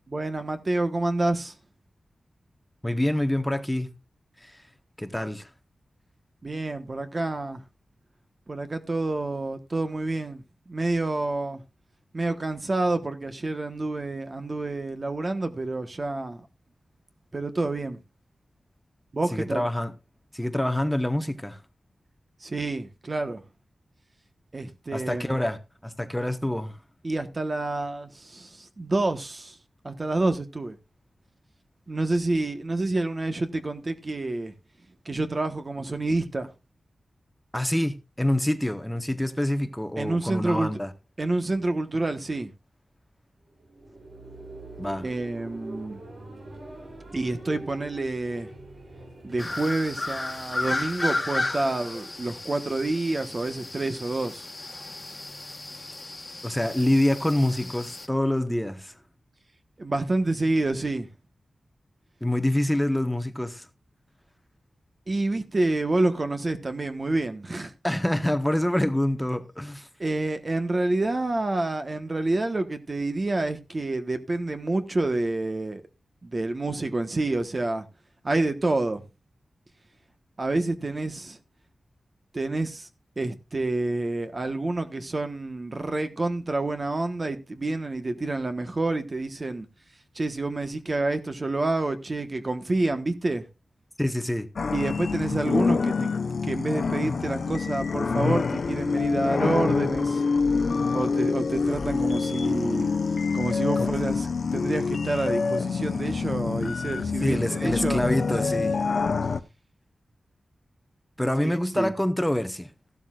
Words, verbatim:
Buena, Mateo, ¿cómo andás? Muy bien, muy bien por aquí. ¿Qué tal? Bien, por acá, por acá todo, todo muy bien. Medio, medio cansado porque ayer anduve, anduve laburando, pero ya, pero todo bien. ¿Vos qué Sigue tal? trabajando, sigue trabajando en la música. Sí, claro. ¿Hasta Este, qué hora? ¿Hasta qué hora estuvo? y hasta las dos, hasta las dos estuve. No sé si, no sé si alguna vez yo te conté que, que yo trabajo como sonidista Ah, sí, en un sitio, en un sitio específico en o un con una centro cultu- banda. en un centro cultural, sí. Va. Em, y estoy, ponele, de jueves a domingo, puedo estar los cuatro días o a veces tres o dos. O sea, lidia con músicos todos los días. Bastante seguido, sí. Y muy difíciles los músicos. Y viste, vos los conocés también muy bien. Por eso pregunto. Eh, en realidad, en realidad lo que te diría es que depende mucho de, del músico en sí, o sea, hay de todo. A veces tenés, tenés este, algunos que son recontra buena onda y te- vienen y te tiran la mejor y te dicen, che, si vos me decís que haga esto, yo lo hago, che, que confían, ¿viste? Sí, sí, sí. Y después tenés algunos que, te- que en vez de pedirte las cosas por favor, te quieren venir a dar órdenes o te, o te tratan como si, como si vos Co- fueras, tendrías que estar a disposición de ellos y ser el Sí, el, sirviente es- de el ellos. esclavito, sí. Pero a mí me Sí, gusta la sí. controversia.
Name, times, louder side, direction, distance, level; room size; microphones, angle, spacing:
voice 1, 0.1-1.5 6.4-7.6 8.5-10.4 10.7-11.6 12.1-16.5 17.3-18.0 19.1-19.6 22.4-23.4 24.5-25.4 27.0-29.6 29.8-30.8 31.9-34.5 35.0-36.5 40.0-40.8 41.2-42.5 45.0-46.0 47.1-48.5 49.2-54.5 59.8-61.1 65.1-67.7 70.0-75.8 76.2-77.8 78.2-79.0 80.4-81.4 82.3-82.9 83.2-89.7 90.1-93.4 94.7-96.1 96.4-100.2 100.9-102.9 103.3-108.0 111.4-111.9, right 2 dB, 35° right, 1.2 m, -28 dB
voice 2, 2.8-3.9 4.4-4.6 5.0-5.5 19.3-19.9 20.3-21.6 24.9-26.7 37.5-40.9 44.8-45.1 56.4-58.9 62.2-63.6 67.8-69.9 94.0-94.5 103.8-103.9 107.2-108.8 111.2-112.7, left 1 dB, 5° left, 1.0 m, -26 dB
sound 1, 43.5-52.1, right 2 dB, 85° right, 7.1 m, -44 dB
sound 2, 49.4-58.1, left 2 dB, 25° left, 1.6 m, -34 dB
sound 3, 94.6-109.4, left 4 dB, 65° left, 0.8 m, -26 dB
14.5 x 12.0 x 2.4 m
wide cardioid pair, 100°, 0 cm